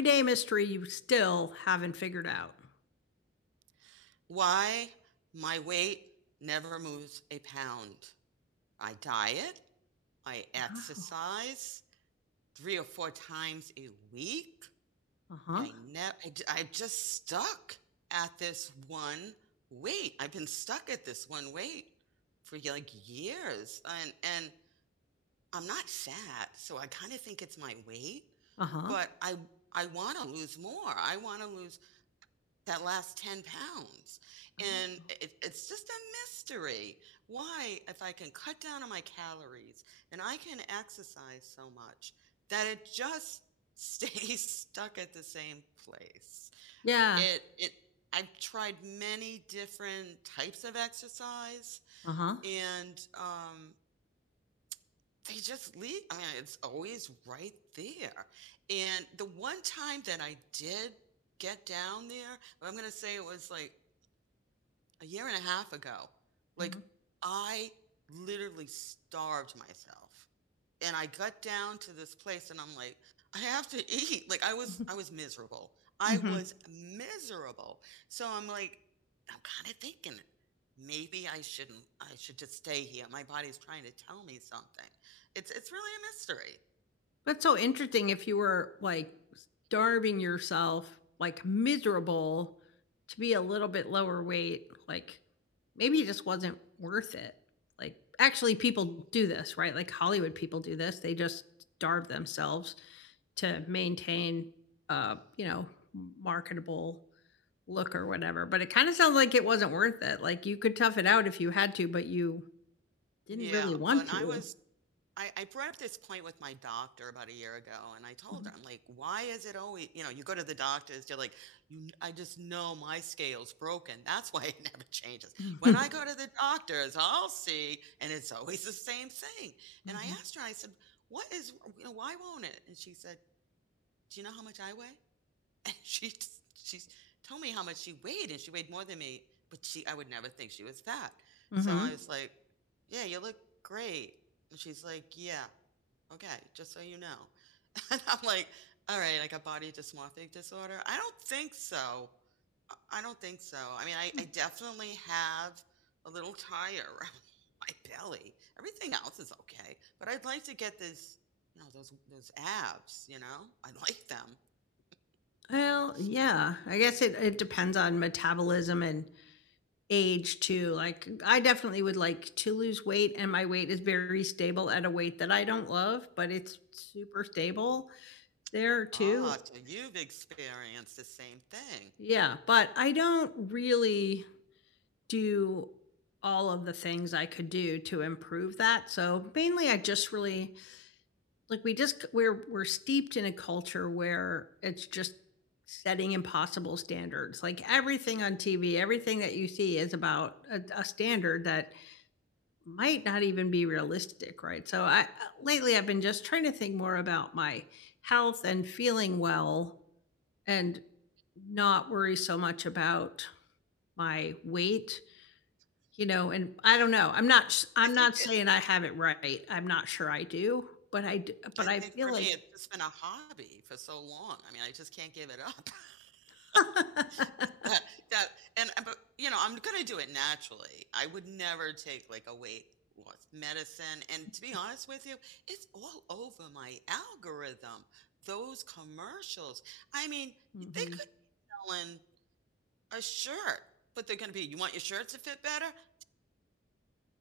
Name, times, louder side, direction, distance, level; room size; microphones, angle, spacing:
voice 1, 0.0-2.5 10.7-10.8 15.3-15.7 28.6-29.0 46.8-47.2 52.0-52.4 66.6-66.8 76.1-76.4 87.3-89.1 89.7-90.9 91.2-92.5 93.2-94.6 94.9-95.2 95.8-97.3 97.8-97.9 98.2-101.4 101.8-103.1 103.4-104.5 104.9-107.0 107.7-112.4 113.3-114.4 118.3-118.5 125.4-125.8 129.9-130.2 141.5-141.9 154.1-154.2 165.5-169.1 169.9-178.2 178.5-179.3 182.0-184.2 185.1-185.7 186.2-190.8 191.5-195.1 195.7-202.0 202.7-209.7 210.5-210.8 211.4-213.3 214.0-215.0 216.0-222.3 226.6-226.7 227.2-227.7 240.5-241.0, left 6 dB, 65° left, 0.4 m, -30 dB
voice 2, 3.8-4.9 5.3-6.0 6.4-8.1 8.8-9.5 10.2-11.8 12.6-14.7 15.6-17.8 18.1-19.3 19.7-21.8 22.5-24.5 25.5-28.2 28.9-29.5 29.7-32.0 32.7-42.1 42.5-43.4 43.8-46.9 47.2-47.7 48.1-53.7 55.2-61.0 61.4-63.7 65.0-66.1 66.6-66.8 67.2-67.7 68.1-70.2 70.8-75.7 76.0-78.7 79.3-80.2 80.8-86.6 113.3-114.5 115.2-133.2 134.1-135.0 135.6-136.3 136.6-139.2 139.6-142.3 142.9-143.3 143.6-144.1 144.5-145.5 146.1-152.1 152.9-155.6 156.0-157.2 157.6-161.2 161.6-164.4 166.0-166.1 178.9-181.9 217.8-218.3 221.6-226.5 227.1-227.3 227.6-232.6 233.0-240.3 240.7-241.1 241.5-242.0 242.9-243.6 244.0-246.0, right 9 dB, 85° right, 0.4 m, -39 dB
14.5 x 8.1 x 5.4 m
head